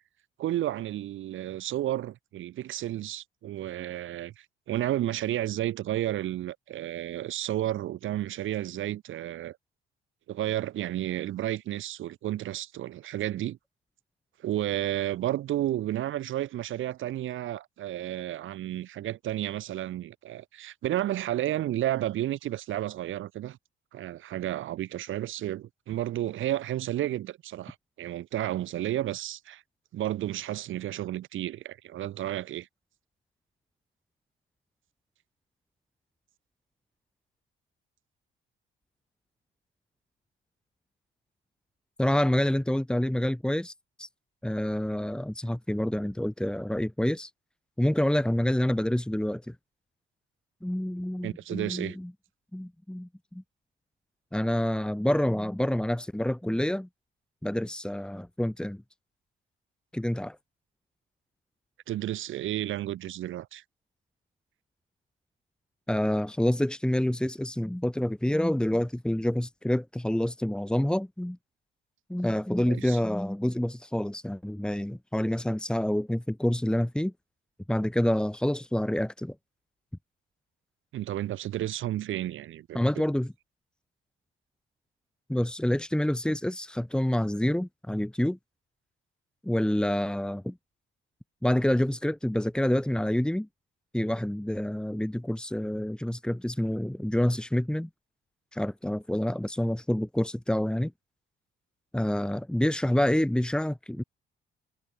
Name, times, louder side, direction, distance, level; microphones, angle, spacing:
voice 1, 0.4-9.6 10.3-13.6 14.4-23.6 23.9-29.6 29.9-32.7 51.2-52.0 61.9-63.6 72.7-73.0 80.9-82.9, right 13 dB, 80° right, 4.9 m, -32 dB
voice 2, 42.0-43.7 44.0-44.1 44.4-47.3 47.8-49.6 50.6-52.1 52.5-53.4 54.3-56.9 57.4-58.8 59.9-60.4 65.9-71.4 72.1-77.1 77.7-79.4 82.7-83.3 85.3-88.4 89.4-90.6 91.4-93.5 93.9-97.9 98.5-100.9 101.9-104.0, left 1 dB, 5° left, 3.4 m, -27 dB
cardioid pair, 90°, 20 cm